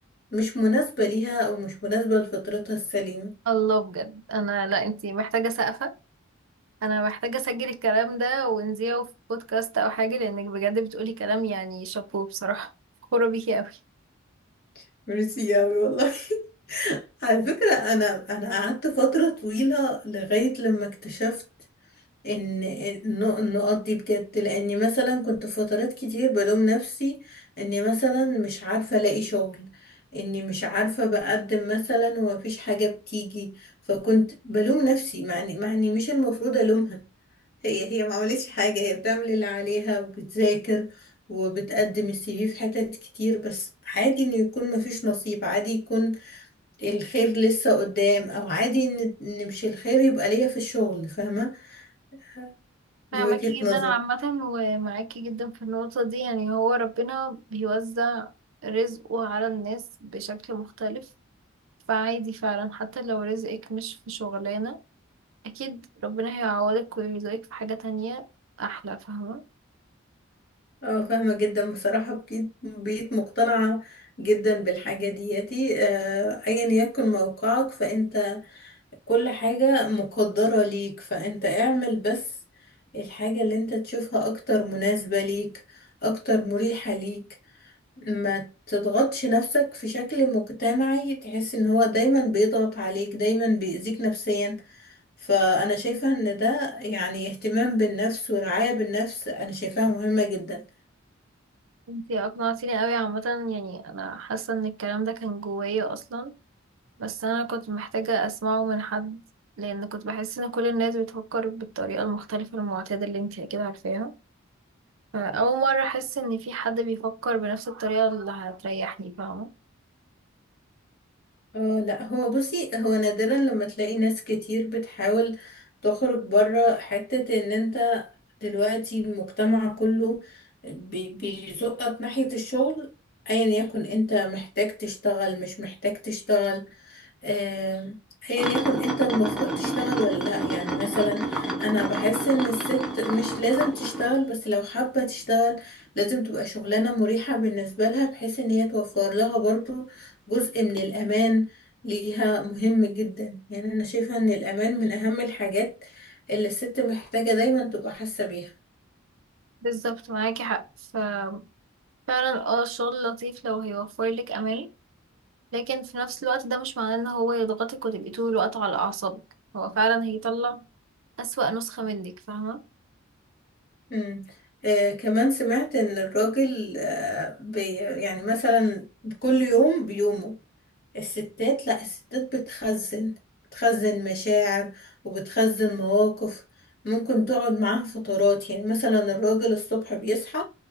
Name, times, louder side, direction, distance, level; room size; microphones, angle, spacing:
voice 1, 0.3-3.3 14.8-21.4 22.2-37.0 37.6-46.4 46.8-51.9 52.2-52.5 53.1-53.9 70.8-78.7 79.1-82.3 82.9-87.3 87.6-94.9 95.2-100.6 121.5-128.1 128.4-132.9 133.3-151.5 151.8-158.5 173.9-174.3 174.6-180.3 180.9-183.1 183.5-186.4 186.8-190.4, equal, 45° left, 1.0 m, -25 dB
voice 2, 3.5-5.9 6.8-12.7 13.1-13.8 53.1-58.3 58.6-61.0 61.9-64.8 65.4-68.2 68.6-69.4 101.9-106.3 107.0-109.2 109.6-114.1 115.1-119.5 159.6-160.6 160.9-161.4 162.1-164.7 165.5-169.2 169.5-170.7 171.2-172.6, right 4 dB, 80° right, 0.5 m, -28 dB
sound 1, 138.4-144.9 145.3-145.5 148.9-149.0 150.7-150.8, right 1 dB, 5° right, 0.4 m, -30 dB
3.4 x 2.3 x 2.4 m
head